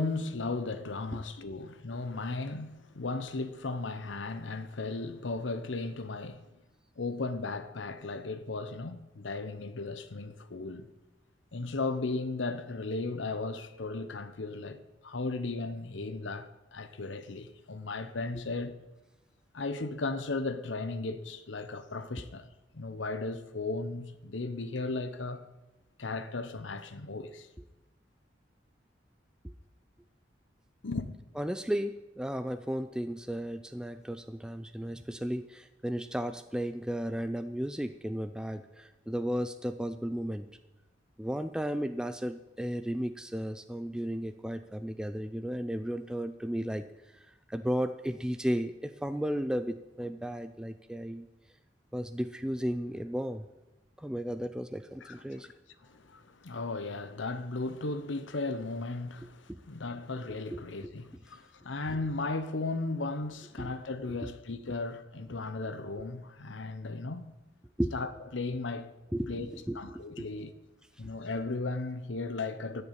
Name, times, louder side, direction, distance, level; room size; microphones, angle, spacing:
voice 1, 0.0-6.5 7.0-10.9 11.5-18.8 19.5-22.5 22.7-25.4 26.0-27.5 30.8-31.2 55.0-55.2 55.8-67.3 67.9-68.9 69.3-70.5 71.0-72.8, left 3 dB, 75° left, 0.9 m, -36 dB
voice 2, 31.4-40.5 41.2-46.8 47.1-51.3 51.9-53.5 54.0-55.5 59.5-59.6 60.5-60.9 63.6-63.7 67.8-67.9 69.1-70.3, equal, 5° right, 0.4 m, -34 dB
14.0 x 7.0 x 8.9 m
head